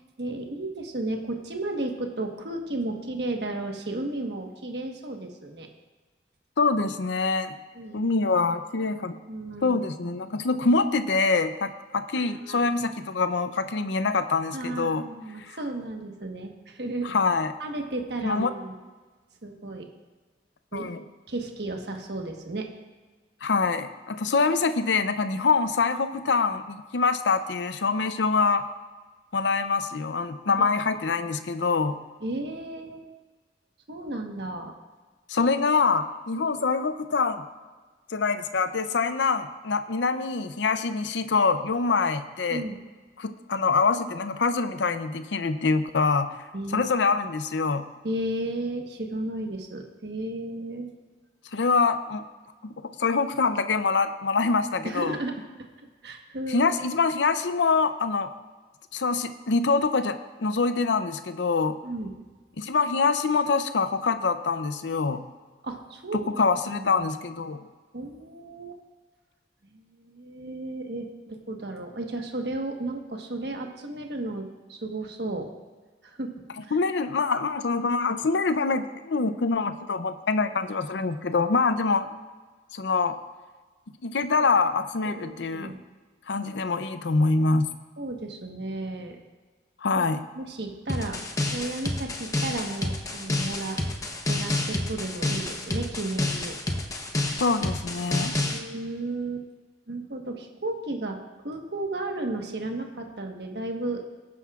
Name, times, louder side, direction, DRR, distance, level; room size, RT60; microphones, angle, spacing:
voice 1, 0.2-5.7 7.7-8.0 9.3-9.8 12.2-12.7 14.5-17.1 17.6-18.7 19.4-19.9 20.7-20.9 21.3-22.7 30.8-30.9 32.2-33.0 33.9-34.7 36.3-36.6 42.5-42.8 46.5-46.9 48.0-50.9 54.8-55.4 56.0-56.7 61.8-62.2 65.6-66.4 66.7-67.0 67.9-68.8 69.6-75.5 76.0-76.3 76.6-76.8 85.1-85.8 88.0-89.2 89.9-90.0 90.3-93.8 94.3-96.6 98.5-99.4 99.9-101.2 101.4-104.0, right 2 dB, 65° right, 3 dB, 1.3 m, -33 dB
voice 2, 6.6-7.5 7.9-9.2 9.6-15.0 15.4-15.6 17.0-17.5 18.2-18.5 20.7-21.0 23.4-28.6 29.3-32.0 35.3-37.4 38.1-42.6 43.2-46.4 46.7-47.9 51.5-52.2 52.6-55.2 56.5-58.3 58.9-61.8 62.6-65.2 66.1-67.6 76.7-82.1 82.7-83.2 84.0-85.7 86.3-87.7 89.8-90.2 97.4-98.4, left 4 dB, 75° left, 10 dB, 0.6 m, -25 dB
sound 1, 90.9-98.6, left 2 dB, 20° left, 0.9 m, -29 dB
18.0 x 9.7 x 2.4 m, 1.4 s
head